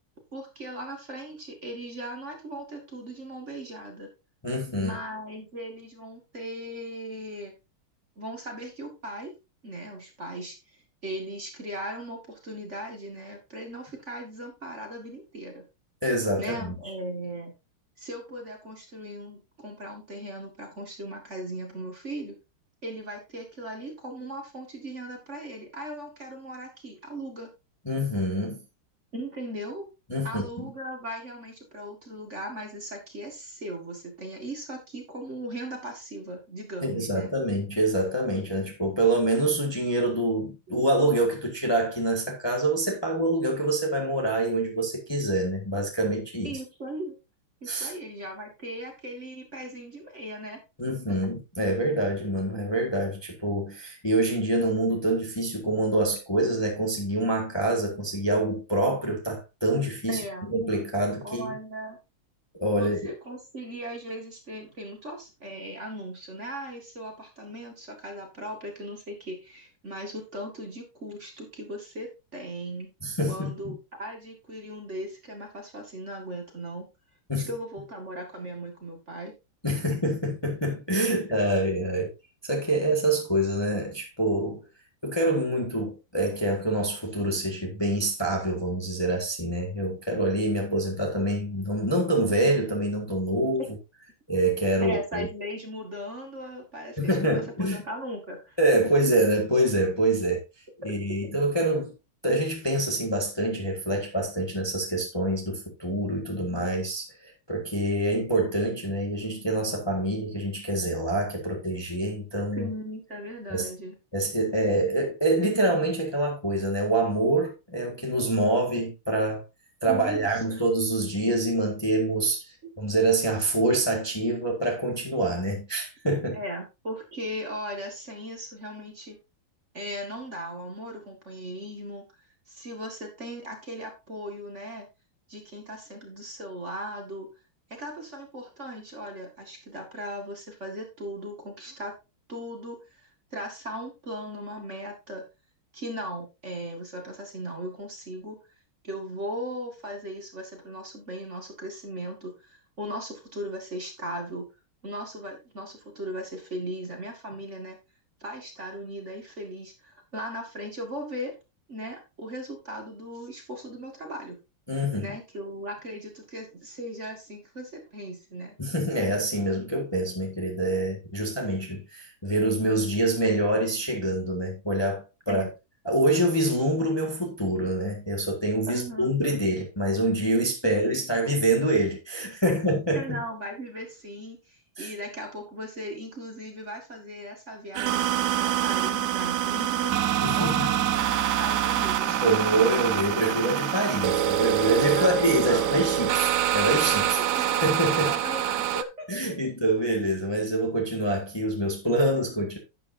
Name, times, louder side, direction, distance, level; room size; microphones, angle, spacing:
voice 1, 0.3-4.1 4.7-7.6 8.2-9.3 9.6-15.7 16.4-17.5 18.0-22.4 22.8-27.5 29.1-29.9 30.2-37.3 40.7-40.8 46.4-47.1 47.6-50.6 51.1-51.2 60.1-60.5 61.2-62.0 62.7-72.9 73.3-76.9 77.4-79.3 94.8-98.6 112.5-113.9 119.9-120.6 126.3-129.2 129.7-132.1 132.5-134.9 135.3-137.3 137.7-141.9 142.3-145.2 145.7-148.4 148.8-154.5 154.8-157.8 158.2-161.3 161.7-164.4 165.0-168.6 175.3-175.5 178.7-179.1 182.9-190.0 190.4-192.2 195.0-195.9 197.2-197.6 198.1-199.2, equal, 35° right, 2.1 m, -38 dB
voice 2, 4.4-5.0 16.0-16.7 27.8-28.6 30.1-30.7 36.8-46.5 47.7-47.9 50.8-61.6 62.5-63.1 73.0-73.7 77.3-77.5 79.6-82.1 82.4-84.6 85.0-93.6 94.3-95.3 97.0-97.8 98.6-100.4 100.8-101.9 102.2-112.7 113.5-113.7 114.1-119.4 119.8-126.4 164.7-165.1 168.6-175.5 175.8-183.2 184.8-184.9 190.2-190.7 192.1-198.1 199.1-202.6, right 1 dB, 10° left, 1.7 m, -26 dB
sound 1, 187.7-198.8, right 11 dB, 70° right, 1.0 m, -25 dB
11.5 x 8.5 x 2.7 m
omnidirectional pair, 2.4 m